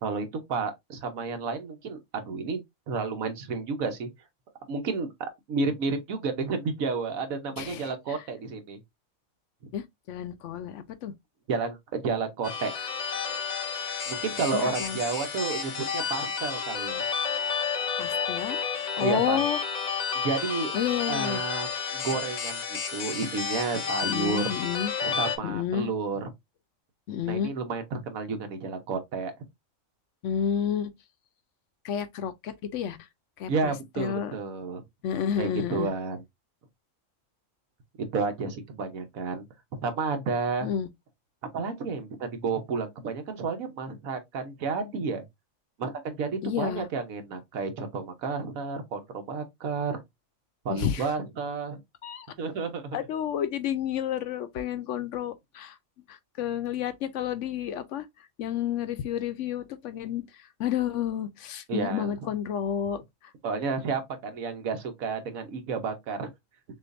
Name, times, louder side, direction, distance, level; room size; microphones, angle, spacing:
voice 1, 0.0-4.1 4.7-8.8 11.5-12.8 14.1-17.0 19.0-19.4 20.1-20.7 21.1-24.5 25.0-26.3 27.3-29.3 33.5-34.8 35.4-36.2 38.1-39.4 39.8-40.7 41.5-45.2 45.8-50.0 50.6-51.8 52.4-53.0 61.7-62.1 63.4-66.3, right 4 dB, 85° right, 1.4 m, -31 dB
voice 2, 7.6-8.2 9.7-11.1 14.5-15.0 18.0-18.6 19.0-19.6 20.7-21.4 24.0-24.9 25.4-25.9 27.1-27.5 30.2-30.9 31.8-33.0 33.4-34.3 35.0-35.9 40.6-40.9 46.4-46.9 50.7-51.0 52.0-52.3 52.9-55.8 56.1-58.1 58.4-60.2 60.6-63.0, left 9 dB, 70° left, 0.9 m, -30 dB
sound 1, 12.4-25.4, left 6 dB, 45° left, 0.5 m, -31 dB
6.2 x 2.6 x 2.5 m
omnidirectional pair, 1.4 m